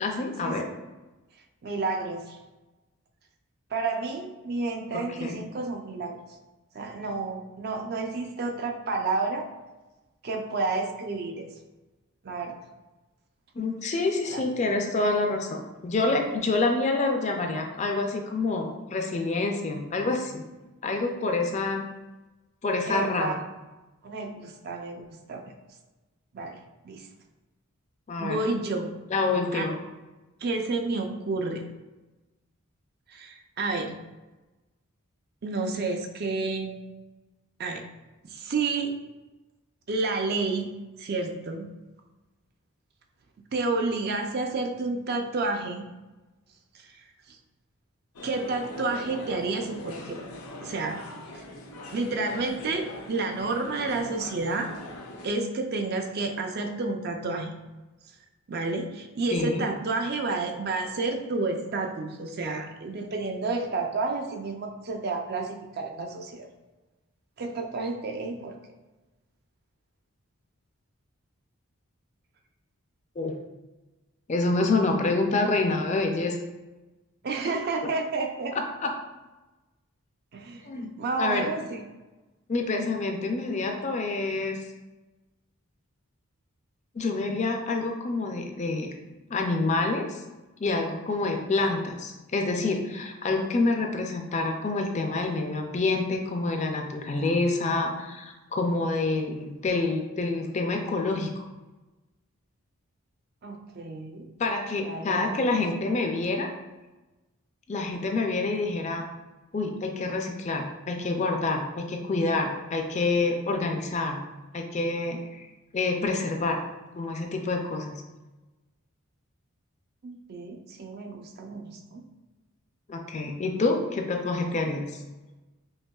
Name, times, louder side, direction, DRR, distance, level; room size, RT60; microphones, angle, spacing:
voice 1, 0.0-0.7 5.1-5.4 13.6-20.4 20.8-21.8 22.6-23.4 28.1-28.4 29.1-29.8 59.3-59.6 73.2-73.3 74.3-76.4 78.8-78.9 80.7-80.9 81.2-81.5 82.5-84.6 86.9-88.9 89.3-90.2 90.6-101.4 104.4-106.5 107.7-109.1 109.5-114.2 114.5-115.5 115.7-116.6 116.9-118.0 122.9-125.0, left 3 dB, 30° left, 3 dB, 0.3 m, -27 dB
voice 2, 1.6-2.4 3.7-6.2 6.7-9.5 10.2-11.5 12.2-12.5 14.3-14.4 22.9-23.4 24.0-25.5 26.3-26.6 26.8-27.1 28.2-28.9 29.5-29.6 30.4-31.7 33.1-34.0 35.4-36.7 37.6-37.8 38.2-38.9 39.9-40.7 41.0-41.7 43.5-45.9 46.7-47.4 48.2-50.2 50.6-51.0 51.3-51.4 51.9-54.7 55.2-57.6 58.5-66.5 67.4-68.6 77.2-78.5 80.3-81.8 103.4-104.3 104.8-105.4 105.9-106.0 120.0-122.0, right 3 dB, 45° right, 4 dB, 0.4 m, -30 dB
sound 1, 48.1-55.3, left 1 dB, 85° left, 0.6 m, -41 dB
5.4 x 2.9 x 2.3 m, 1.1 s
head